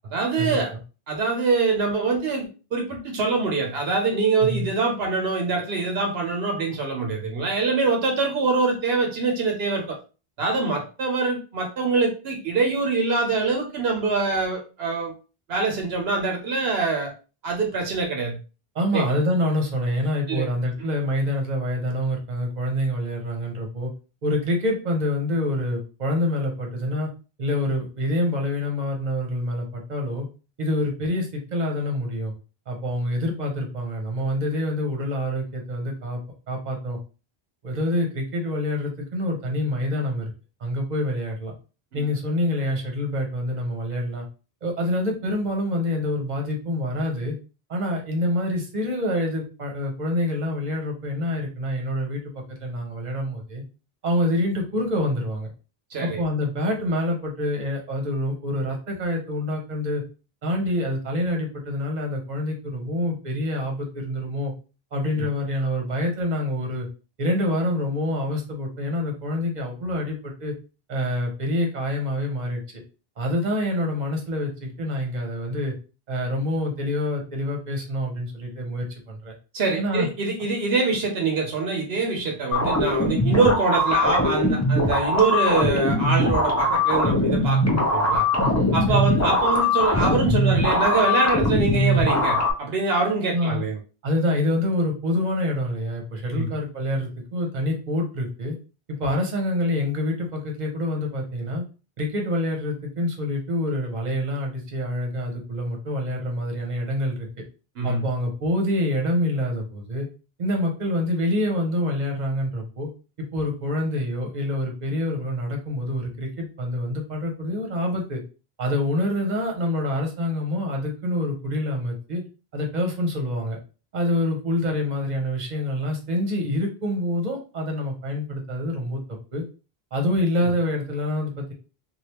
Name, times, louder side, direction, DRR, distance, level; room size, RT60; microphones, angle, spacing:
voice 1, 0.1-0.7 1.1-10.0 10.4-15.1 15.5-17.1 17.4-18.4 18.9-19.1 20.3-20.5 41.9-42.0 55.9-56.2 65.2-65.3 79.5-88.3 88.7-93.8 96.3-96.5 107.8-108.0, right 3 dB, 80° right, 2 dB, 1.0 m, -24 dB
voice 2, 18.7-23.9 24.2-27.1 27.4-30.3 30.6-32.3 32.7-36.2 36.5-37.0 37.6-40.3 40.6-41.5 41.9-44.3 44.6-47.3 47.7-52.2 52.5-53.6 54.0-55.5 56.0-60.0 60.4-64.5 64.9-66.9 67.2-70.5 70.9-72.6 73.2-75.7 76.1-79.3 79.8-80.1 88.4-89.1 93.3-93.6 94.0-98.6 99.0-101.6 102.0-107.3 107.8-110.1 110.4-112.9 113.3-118.2 118.6-122.2 122.5-123.6 123.9-129.0 129.3-129.4 129.9-131.5, left 1 dB, 45° right, 1 dB, 1.0 m, -26 dB
sound 1, 82.5-92.5, left 1 dB, 20° left, 0.5 m, -21 dB
3.3 x 2.5 x 2.9 m, 0.33 s
omnidirectional pair, 1.0 m